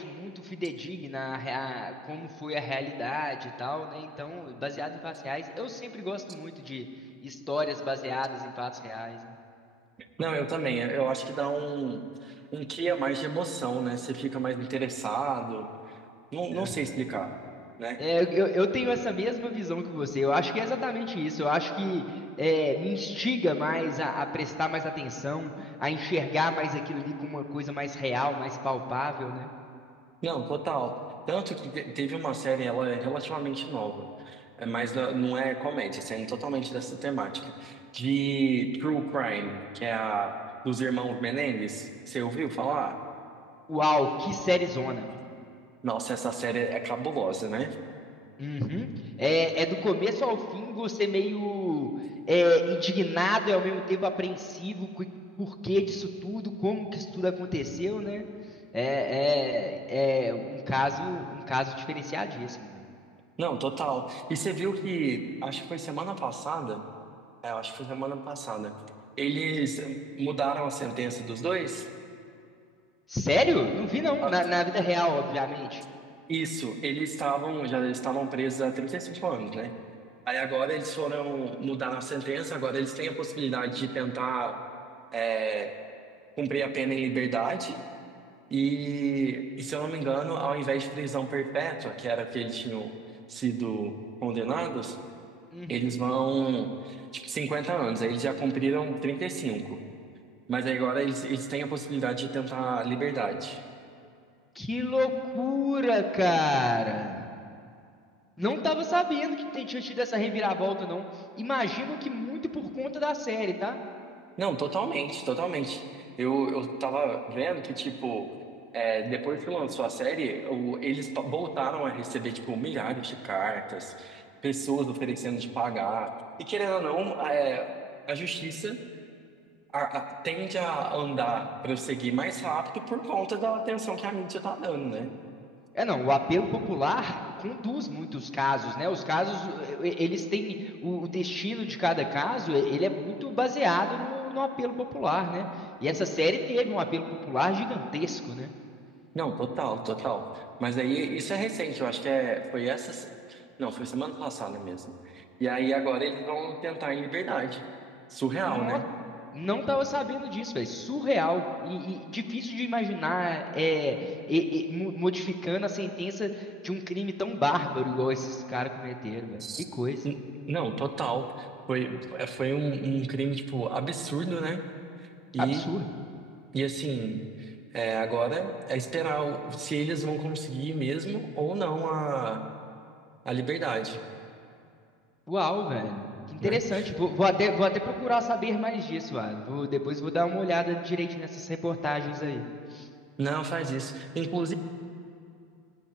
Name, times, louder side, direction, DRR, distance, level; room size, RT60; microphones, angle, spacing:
voice 1, 0.0-6.9 7.2-9.2 16.5-16.7 18.0-29.5 43.7-45.1 48.4-48.9 49.2-51.9 52.3-55.1 55.4-58.3 58.7-62.8 73.1-75.8 95.5-95.9 104.6-107.3 108.4-111.0 111.4-113.8 135.7-148.5 158.4-158.8 159.3-170.0 175.4-175.8 185.3-192.4 192.7-192.9, left 1 dB, 10° left, 6 dB, 0.9 m, -29 dB
voice 2, 10.2-15.7 16.3-17.3 17.8-18.0 30.2-30.9 31.3-40.3 40.6-43.0 45.8-47.7 63.4-66.8 67.4-68.7 69.2-71.9 74.2-74.3 76.3-79.7 80.3-84.6 85.1-85.7 86.4-87.8 88.5-92.9 93.3-93.9 94.2-95.0 95.7-99.8 100.5-103.6 114.4-118.3 118.7-126.1 126.4-127.7 128.1-128.8 129.7-135.1 149.1-154.8 155.1-157.6 158.1-158.8 169.4-169.6 170.0-170.2 170.5-174.6 175.3-175.6 176.5-182.4 183.3-184.0 186.4-186.8 193.2-194.5, right 5 dB, 25° right, 5 dB, 0.9 m, -30 dB
18.5 x 9.2 x 2.9 m, 2.4 s
supercardioid pair, 120°, 0 cm